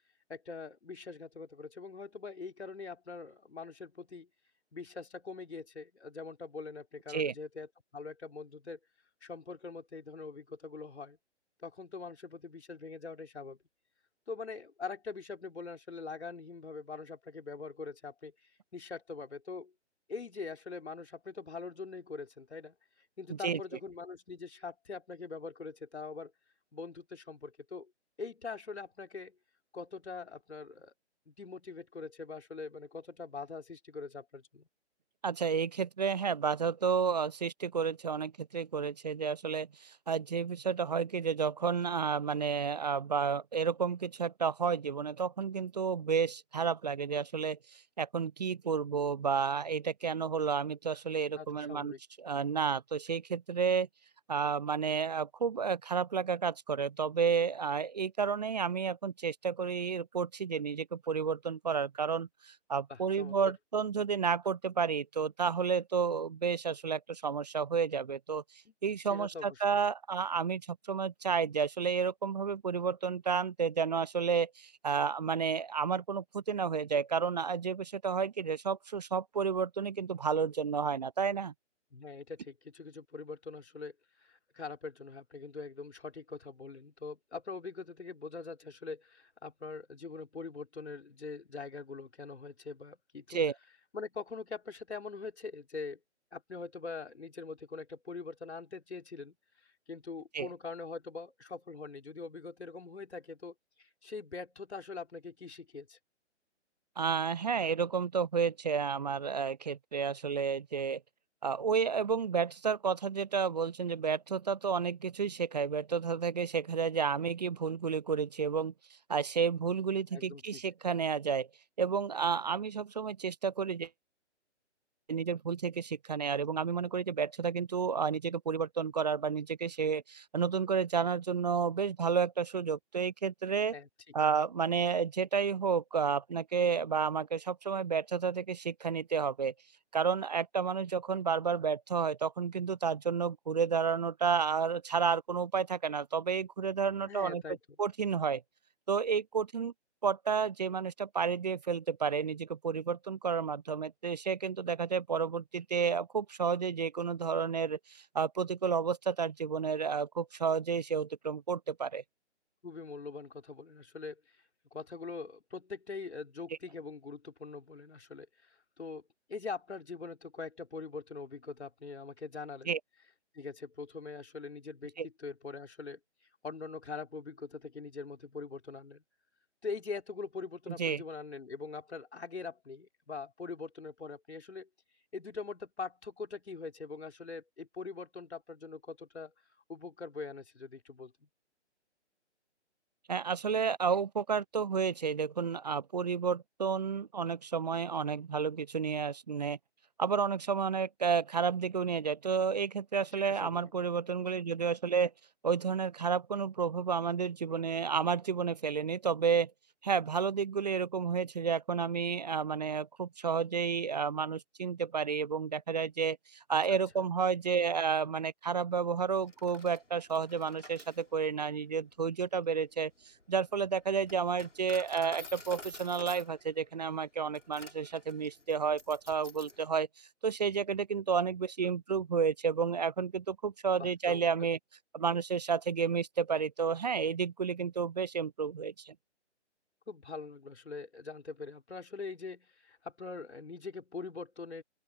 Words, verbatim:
একটা বিশ্বাসঘাতকতা করেছে এবং হয়তোবা এই কারণেই আপনার মানুষের প্রতি বিশ্বাসটা কমে গিয়েছে। আ যেমনটা বললেন আপনি। কারণ জি। যেহেতু এত ভালো একটা বন্ধুত্বের সম্পর্কের মধ্যে এই ধরনের অভিজ্ঞতাগুলো হয়, তখন তো মানুষের প্রতি বিশ্বাস ভেঙে যাওয়াটাই স্বাভাবিক। তো মানে আরেকটা বিষয় আপনি বললেন আসলে লাগামহীনভাবে মানুষ আপনাকে ব্যবহার করেছে, আপনি নিঃস্বার্থভাবে। তো এই যে আসলে মানুষ আপনি তো ভালোর জন্যই করেছেন, তাই না? কিন্তু জি, তারপরে জি। যখন মানুষ নিজের স্বার্থে আপনাকে ব্যবহার করেছে, তাও আবার বন্ধুত্বের সম্পর্কে। তো এইটা আসলে আপনাকে কতটা আপনার আ ডিমোটিভেট করেছে বা আসলে মানে কতটা বাধা সৃষ্টি করেছে আপনার জন্য? আচ্ছা, এই ক্ষেত্রে হ্যাঁ, বাধা তো আ সৃষ্টি করেছে, অনেক ক্ষেত্রেই করেছে যে আসলে আ যে বিষয়টা হয় কি যে যখন আ মানে আ বা এরকম কিছু একটা হয় জীবনে তখন কিন্তু বেশ খারাপ লাগে যে আসলে এখন কি করব বা এটা কেন হলো? আমি তো আসলে তা তো এরকমের মানুষ স্বাভাবিক। আ না। তো সেই ক্ষেত্রে আ মানে আ খুব আ খারাপ লাগা কাজ করে। তবে আ এই কারণেই আমি এখন চেষ্টা করি করছি যে নিজেকে পরিবর্তন করার। কারণ আ বাহ! চমৎকার। পরিবর্তন যদি না করতে পারি তো তাহলে তো বেশ আসলে একটা সমস্যা হয়ে যাবে। তো এই সেটা তো সমস্যাটা অবশ্যই। আ আমি সবসময় চাই যে আসলে এরকমভাবে পরিবর্তনটা আনতে যেন আসলে আ মানে আমার কোনো ক্ষতি না হয়ে যায়। কারণ আ যে বিষয়টা হয় কি যে সব স সব পরিবর্তনই কিন্তু ভালোর জন্য হয় না, তাই না? হ্যাঁ, এটা ঠিক। কিছু, কিছু পরিবর্তন আসলে খারাপের জন্য হয়। আপনি কিন্তু একদম সঠিক কথা বললেন। তো আপনার অভিজ্ঞতা থেকে বোঝা যাচ্ছে আসলে আপনার জীবনে পরিবর্তনের যে জায়গাগুলো কেন হয়েছে বা কি? তো জি, মানে কখনো কি আপনার সাথে এমন হয়েছে যে আপনি হয়তোবা নিজের মধ্যে কোনো একটা পরিবর্তন আনতে চেয়েছিলেন, কিন্তু জি। কোনো কারণে হয়তোবা সফল হননি? যদি অভিজ্ঞতা এরকম হয়ে থাকে তো সেই ব্যর্থতা আসলে আপনাকে কি শিখিয়েছে? আ হ্যাঁ, এরকম তো হয়েছে আমার আ ক্ষেত্রে আসলে যে আ ওই এবং ব্যর্থতার কথা যেটা বলছেন যে ব্যর্থতা তো অনেক কিছুই শেখায়। ব্যর্থতা থেকে শেখা যায় যে আমি কি ভুলগুলি করেছি এবং আ সেই ভুলগুলি থেকে একদম কি ঠিক। শিক্ষা নেয়া যায় এবং আ আমি সবসময় চেষ্টা করি যে নিজের ভুল থেকে শিক্ষা নেয়ার এবং আমি মনে করি যে ব্যর্থতা কিন্তু আ নিজেকে পরিবর্তন করার বা নিজেকে সে নতুন করে জানার জন্য বেশ ভালো একটা সুযোগ। তো এই ক্ষেত্রে হ্যাঁ, ঠিক। আ মানে যেটাই হোক আ আপনাকে বা আমাকে সবসময় ব্যর্থতা থেকে শিক্ষা নিতে হবে। কারণ একটা মানুষ যখন বারবার ব্যর্থ হয় তখন কিন্তু তার জন্য ঘুরে দাঁড়ানোটা আর ছাড়া আর কোনো উপায় থাকে না। তবে এই ঘুরে দাঁড়ানোটা হ্যাঁ, অনেক তাই বেশি তো। কঠিন হয়। তো এই কঠিন পথটা যে মানুষটা পাড়ি দিয়ে ফেলতে পারে নিজেকে পরিবর্তন করার মাধ্যমে, তে সে কিন্তু দেখা যায় পরবর্তীতে আ খুব সহজেই যেকোনো ধরনের আ প্রতিকূল অবস্থা তার জীবনের আ খুব সহজেই সে অতিক্রম করতে পারে। খুবই মূল্যবান কথা বলেন। আসলে কথাগুলো প্রত্যেকটাই অ্যা জি, যৌক্তিক এবং গুরুত্বপূর্ণ বলেন আসলে। তো এই যে আপনার জীবনে তো কয়েকটা পরিবর্তনের অভিজ্ঞতা আপনি আমাকে জানালেন। জি, ঠিক আছে? প্রথম এ আসলে নিজের জি, ব্যক্তিত্ব, এরপরে আসলে অন্যান্য খারাপ অভিজ্ঞতা থেকে নিজের মধ্যে পরিবর্তন আনলেন। তো এই যে এতগুলো পরিবর্তন জি। আপনার জীবনে আনলেন এবং আপনার আগের আপনি বা পরিবর্তনের পরে আপনি আসলে এই দুই টার মধ্যে পার্থক্যটা কি হয়েছে? এবং আসলে এই পরিবর্তনটা আপনার জন্য কতটা উপকার বয়ে আনেছে যদি একটু বলতেন? হ্যাঁ, আসলে আ উপকার তো হয়েছেই। দেখুন আ পরিবর্তন অনেক সময় অনেক ভালো কিছু নিয়ে আসনে, আবার অনেক সময় অনেক অ্যা খারাপ দিকেও নিয়ে যায়। তো এই ক্ষেত্রে আসলে সেটা আমার স্বাভাবিক। পরিবর্তনগুলি যদিও আসলে ওই ধরনের খারাপ কোনো প্রভাব আমাদের জীবনে আমার জীবনে ফেলেনি। তবে হ্যাঁ, ভালো দিকগুলি এরকম হয়েছে যে এখন আমি আ মানে খুব সহজেই আ মানুষ চিনতে পারি এবং দেখা যায় যে আ আচ্ছা, আচ্ছা। এরকম হয় যে আ মানে খারাপ ব্যবহারও খুব একটা সহজে মানুষের সাথে করি না। নিজের ধৈর্যটা বেড়েছে। যার ফলে দেখা যায় যে আমার যে অ্যা একটা প্রফেশনাল লাইফ আছে যেখানে আমাকে অনেক মানুষের সাথে মিশতে হয়, কথা বলতে হয়। তো সেই জায়গাটা কিন্তু অনেক বেশি ইমপ্রুভ হয়েছে এবং এখন কিন্তু খুব বাহ! সহজেই চাইলে চমৎকার। আমি মানুষের সাথে গিয়ে মিশতে পারি। তো হ্যাঁ, এই দিকগুলি কিন্তু বেশ ইমপ্রুভ হয়েছে। খুব ভালো লাগলো আসলে জানতে পেরে। আপনার আসলে এই যে আপনার অ্যা নিজেকে পরিবর্তনের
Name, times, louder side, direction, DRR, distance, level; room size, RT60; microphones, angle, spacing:
voice 1, 0.3-4.3 4.7-7.7 7.9-8.8 9.2-11.2 11.6-13.6 14.3-18.3 18.7-19.7 20.1-22.8 23.2-26.3 26.7-27.9 28.2-29.3 29.7-30.9 31.3-34.7 51.4-52.0 62.9-63.3 68.7-68.8 69.1-69.8 81.9-83.9 84.2-93.4 93.9-96.0 96.3-99.4 99.6-106.0 120.1-120.6 133.7-133.9 147.1-147.6 162.6-164.2 164.7-169.0 169.3-172.7 173.3-176.0 176.4-179.0 179.6-184.7 185.1-189.3 189.7-191.3 203.3-203.7 216.7-217.1 231.6-231.8 233.8-234.2 239.9-244.6, left 4 dB, 65° left, 4.5 m, -43 dB
voice 2, 23.3-23.6 35.2-51.9 52.2-53.9 54.3-68.4 68.8-81.5 93.3-93.5 100.3-100.5 107.0-111.0 111.4-118.7 119.1-121.5 121.8-123.9 125.1-133.7 134.1-139.5 139.9-147.4 147.8-148.4 148.9-149.7 150.0-162.0 172.7-172.8 175.0-175.1 180.7-181.0 193.1-199.6 200.0-205.1 205.4-209.5 209.8-222.9 223.3-229.9 230.2-234.6 234.9-238.9, right 6 dB, 35° right, 0.5 m, -31 dB
Coin (dropping), 219.2-229.7, left 2 dB, 85° left, 4.5 m, -51 dB
open air
figure-of-eight pair, 140°, 35 cm